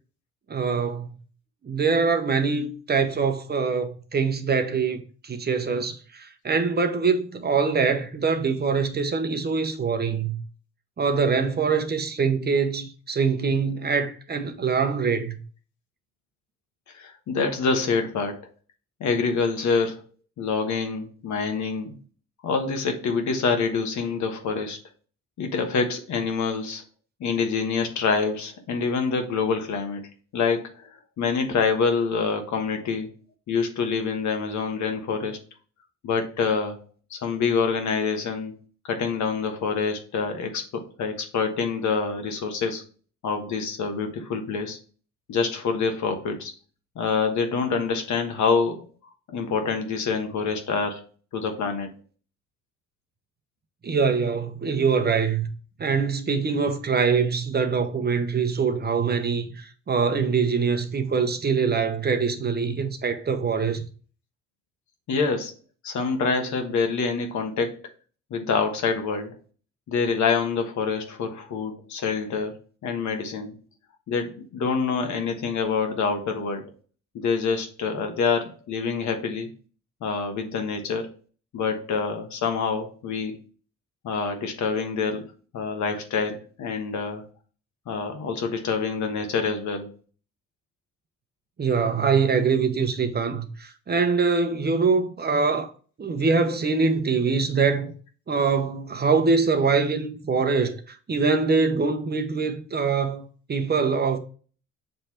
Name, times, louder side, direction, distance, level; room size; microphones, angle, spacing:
voice 1, 0.5-1.1 1.6-10.4 11.0-15.4 53.8-55.5 55.8-63.8 91.6-95.7 96.0-97.9 98.3-104.2, right 5 dB, 35° right, 0.8 m, -24 dB
voice 2, 16.9-18.4 19.0-20.0 20.4-22.0 22.4-24.8 25.4-26.8 27.2-30.0 30.3-30.9 31.2-33.1 33.5-35.4 36.0-36.8 37.1-38.6 38.8-42.8 43.2-44.8 45.3-46.5 46.9-48.8 49.3-51.0 51.3-51.9 65.1-65.5 65.8-67.8 68.3-69.4 69.9-72.6 72.8-73.6 74.1-76.6 77.1-79.5 80.0-81.1 81.5-83.4 84.0-85.3 85.5-87.2 87.9-89.9, left 5 dB, 70° left, 1.3 m, -26 dB
6.5 x 3.3 x 4.3 m
cardioid pair, 90°, 30 cm